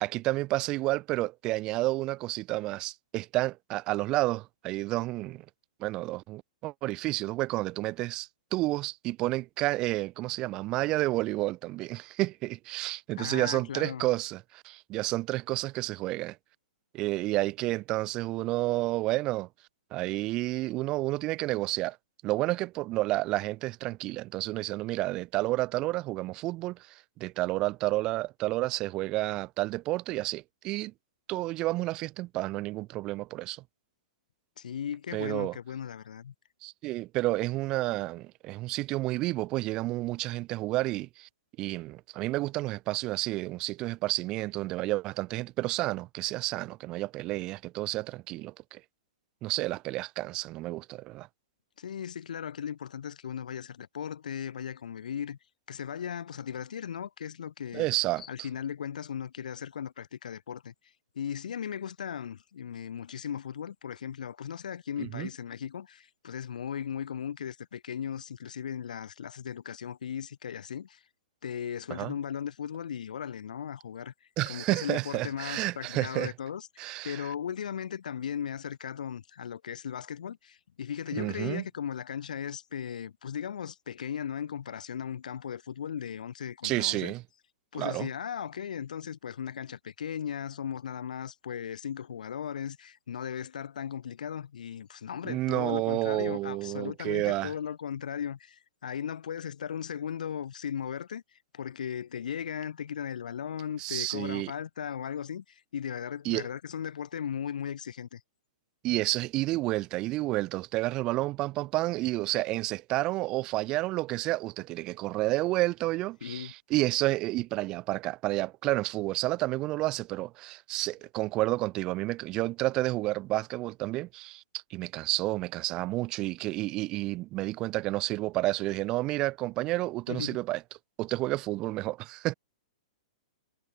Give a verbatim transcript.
Aquí también pasa igual, pero te añado una cosita más. Están a, a los lados, hay dos, mm, bueno, dos orificios, dos huecos donde tú metes tubos y ponen, ca- eh, ¿cómo se llama? Malla de voleibol también. Entonces ya Ah, son tres claro. cosas, ya son tres cosas que se juegan. Eh, y hay que entonces uno, bueno, ahí uno, uno tiene que negociar. Lo bueno es que por- no, la, la gente es tranquila. Entonces uno dice, no, mira, de tal hora a tal hora jugamos fútbol, de tal hora a tal hora, tal hora se juega tal deporte y así. Y todo, llevamos la fiesta en paz, no hay ningún problema por eso. Sí, qué bueno, qué Pero bueno, la verdad. sí, pero es una, es un sitio muy vivo, pues llega mu- mucha gente a jugar y, y mm, a mí me gustan los espacios así, un sitio de esparcimiento donde vaya bastante gente, pero sano, que sea sano, que no haya peleas, que todo sea tranquilo, porque, no sé, las peleas cansan, no me gusta de verdad. Sí, sí, claro, aquí lo importante es que uno vaya a hacer deporte, vaya a convivir, que se vaya pues a divertir, ¿no? Que es lo que al Exacto. final de cuentas uno quiere hacer cuando practica deporte. Y sí, a mí me gusta mm, y me- muchísimo fútbol, por ejemplo, pues no sé, aquí en mi Ujú. país, en México, pues es muy, muy común que desde pequeños, inclusive en las clases de educación física y así, te sueltan un Ajá. balón de fútbol y órale, ¿no? A jugar, como que es el deporte más practicado de todos, pero últimamente también me he acercado a lo que es el básquetbol y fíjate, yo creía Ujú. que como la cancha es, pe- pues digamos, pequeña, ¿no? En comparación a un campo de fútbol de once Sí, contra once sí, pues claro. decía, ah, ok, entonces pues una cancha pequeña, somos nada más pues cinco jugadores, no debe estar tan complicado y pues no, hombre, todo lo contrario, No, que absolutamente todo va. lo contrario. Ahí no puedes estar un segundo sin moverte porque te llegan, te quitan el balón, te cobran Sí, falta o algo así. Y de verdad, de y, verdad que es un deporte muy, muy exigente. Y eso es ida y vuelta, ida y vuelta. Usted agarra el balón, pam, pam, pam, y o sea, encestaron o fallaron, lo que sea, usted tiene que correr de vuelta, o yo. Y Y eso es, y para allá, para acá, para allá. Claro, en fútbol sala también uno lo hace, pero se- concuerdo contigo. A mí me, yo traté de jugar básquetbol también y me cansó, me cansaba mucho y, que, y, y, y me di cuenta que no sirvo para eso. Yo dije, no, mira, compañero, usted no sirve para esto. Usted juegue fútbol mejor.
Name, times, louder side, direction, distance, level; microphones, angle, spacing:
voice 1, 0.0-5.4 5.8-16.4 16.9-19.5 19.9-22.0 22.2-30.9 31.3-33.6 35.1-35.6 36.6-41.3 41.6-48.8 49.4-51.3 57.7-58.2 65.0-65.3 71.9-72.1 74.4-76.3 76.8-77.3 81.1-81.6 86.6-87.2 87.8-88.1 95.2-97.5 103.8-104.5 106.3-106.5 108.8-124.4 124.7-130.6 131.0-132.3, right 18 dB, 15° right, 0.4 m, -30 dB
voice 2, 13.2-14.1 34.6-36.3 51.8-55.4 55.7-57.9 58.2-60.7 61.1-71.0 71.4-74.1 74.5-87.1 87.7-101.2 101.5-108.2 116.2-116.5 130.1-130.4, left 8 dB, 80° left, 3.2 m, -37 dB
hypercardioid pair, 180°, 4 cm